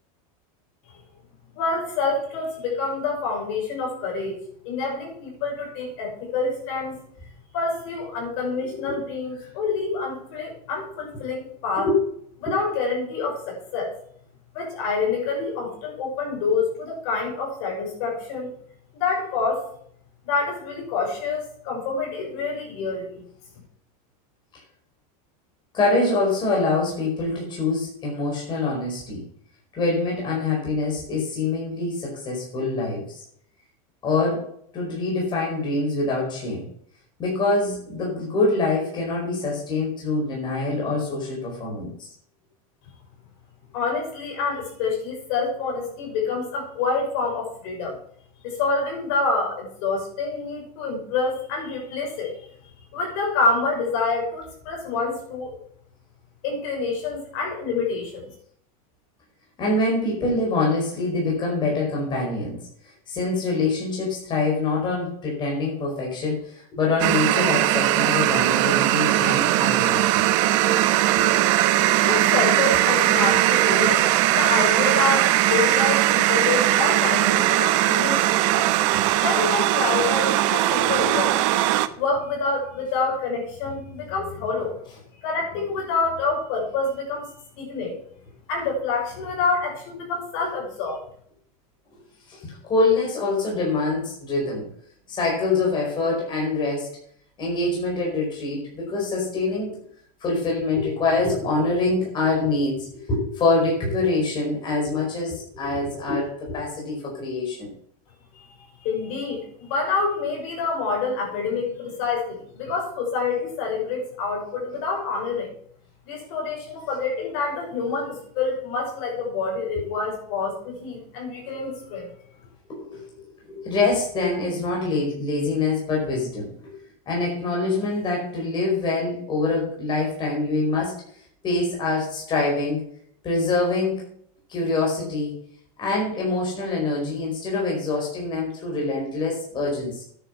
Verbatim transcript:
While self truths become the foundation of courage, enabling people to take ethical stands, pursue unconventional dreams, or leave unfulfilling, unfulfilling paths without guarantee of success, which ironically often open doors to the kind of satisfaction that cause that is really cautious, conformity really yearly. Courage also allows people to choose emotional honesty, to admit unhappiness is seemingly successful lives, or to redefine dreams without shame. Because the good life cannot be sustained through denial or social performance. Honestly and especially self honesty becomes a quiet form of freedom, dissolving the exhausting need to impress and replace it with the calmer desire to express one's true inclinations and limitations. And when people live honestly, they become better companions, since relationships thrive not on pretending perfection but on mutual acceptance, vulnerability, and alignment. Which circles us back to the idea that good life is always about choosing peace. When the priority is simple work, work without without connection becomes hollow. Connecting without a purpose becomes stagnant, and reflection without action becomes self-absorbed. Wholeness also demands rhythm, cycles of effort and rest, engagement and retreat, because sustaining fulfillment requires honoring our needs for recuperation as much as, as our capacity for creation. Indeed, burnout may be the modern epidemic precisely because society celebrates output without honoring restoration, forgetting that the human spirit, much like the body, requires pause to heal and reclaim strength. Rest then is not la- laziness but wisdom, an acknowledgement that to live well over a lifetime we must pace our striving, preserving curiosity and emotional energy instead of exhausting them through relentless urgency.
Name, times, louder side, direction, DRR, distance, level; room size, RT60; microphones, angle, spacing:
voice 1, 1.5-4.4 4.6-7.0 7.5-11.9 12.4-13.9 14.5-18.5 18.9-19.7 20.2-23.2 43.7-48.0 48.4-52.5 52.9-55.5 56.4-58.3 72.0-78.7 79.1-81.4 81.9-84.8 85.2-87.9 88.5-91.0 108.3-108.5 108.8-115.5 116.0-122.1, left 4 dB, 55° left, 0 dB, 6.0 m, -27 dB
voice 2, 25.7-29.2 29.7-33.2 34.0-36.7 37.2-42.1 59.6-62.6 63.1-70.3 71.1-71.2 72.7-72.8 92.3-94.6 95.1-96.9 97.4-99.8 100.2-107.7 122.7-126.8 127.1-130.9 131.4-132.8 133.2-134.0 134.5-135.4 135.8-140.0, left 3 dB, 25° left, -2 dB, 4.9 m, -25 dB
sound 1, 67.0-81.9, right 15 dB, 55° right, 1.0 m, -20 dB
10.0 x 9.2 x 6.3 m, 0.63 s
supercardioid pair, 160°, 19 cm